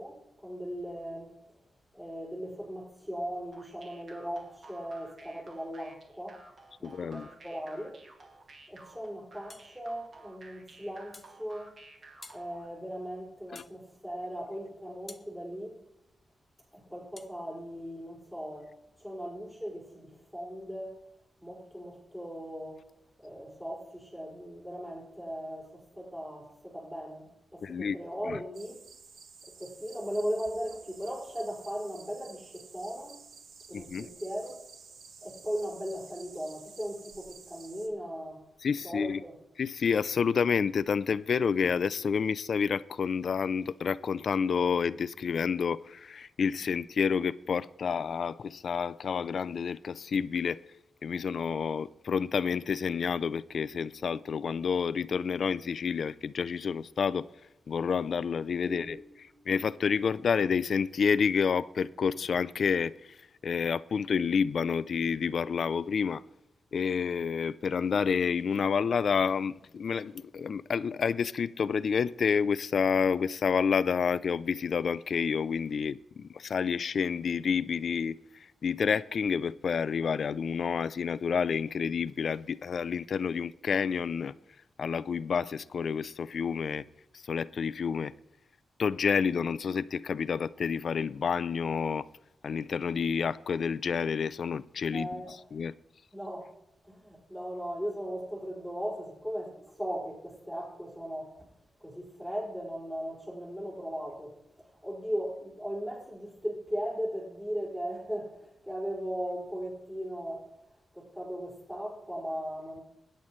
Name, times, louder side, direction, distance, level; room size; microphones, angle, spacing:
voice 1, 0.0-1.4 1.9-6.5 6.8-8.0 8.7-11.7 12.3-15.8 16.7-21.0 21.4-22.9 23.2-28.8 29.5-33.2 33.7-34.6 35.2-38.5 38.8-39.4 58.6-59.5 94.9-95.6 96.1-96.5 96.8-101.5 101.8-110.5 110.9-112.8, equal, 10° right, 5.2 m, -38 dB
sound 1, 3.5-12.7, right 3 dB, 45° right, 2.2 m, -54 dB
voice 2, 6.8-7.3 13.5-13.6 27.6-28.0 28.3-28.4 33.7-34.1 38.6-39.2 39.6-50.6 51.0-57.3 57.7-59.0 59.5-63.2 63.4-66.2 66.7-78.2 78.6-84.4 84.8-86.8 87.1-88.1 88.8-92.1 92.4-95.2 95.5-95.7, left 6 dB, 55° left, 0.4 m, -29 dB
sound 2, 9.5-9.7 11.1-11.4 12.2-12.5 13.5-13.8 15.1-15.3 17.2-17.3, left 3 dB, 25° left, 0.7 m, -49 dB
sound 3, 28.5-37.9, right 5 dB, 75° right, 1.8 m, -52 dB
20.5 x 10.0 x 3.2 m
wide cardioid pair, 145°, 0 cm